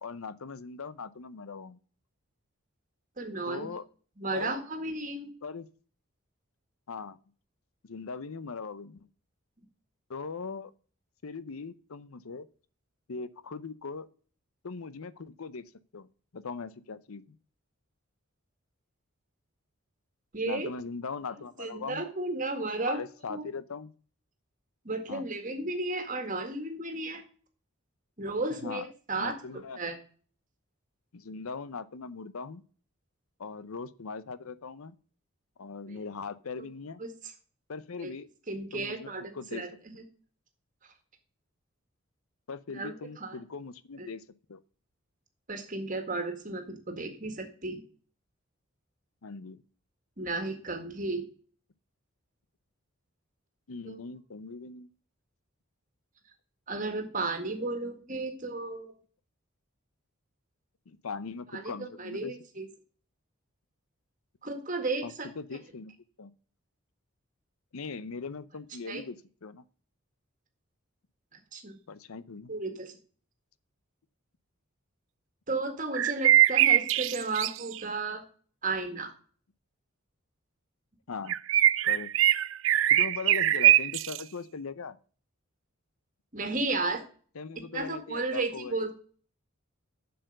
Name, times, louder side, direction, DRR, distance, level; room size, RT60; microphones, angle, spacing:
voice 1, 0.0-1.8 3.5-3.8 4.3-4.6 5.4-5.7 6.9-7.2 7.8-9.0 10.1-10.7 11.2-12.5 13.1-14.1 14.6-15.6 15.9-16.1 16.3-17.4 20.4-22.0 22.9-23.9 25.1-25.3 28.6-28.9 29.2-29.8 31.1-32.6 33.4-34.9 35.6-37.0 37.7-38.3 38.7-39.6 42.5-44.2 44.5-44.6 49.2-49.6 53.7-54.9 60.9-62.3 65.0-65.9 66.2-66.3 67.7-69.2 69.4-69.6 71.9-72.5 81.1-81.4 81.8-82.1 82.9-85.0 87.4-88.9, left 4 dB, 80° left, 16 dB, 0.7 m, -40 dB
voice 2, 3.2-3.7 4.2-5.3 20.3-20.7 21.6-23.0 23.3-23.5 24.8-27.2 28.2-30.0 35.9-36.0 36.6-36.7 37.0-37.3 38.0-38.1 38.5-40.0 40.8-40.9 42.7-43.4 44.0-44.1 45.5-47.8 50.2-51.2 53.9-54.0 56.7-58.9 61.5-62.7 64.4-65.3 68.9-69.0 71.3-71.8 72.5-72.9 75.5-78.2 78.6-79.1 86.3-87.0 87.7-88.9, right 3 dB, 35° right, 6 dB, 1.8 m, -34 dB
sound 1, 75.9-77.8 81.3-84.2, right 12 dB, 65° right, 0.4 m, -22 dB
7.6 x 6.9 x 6.5 m, 0.43 s
head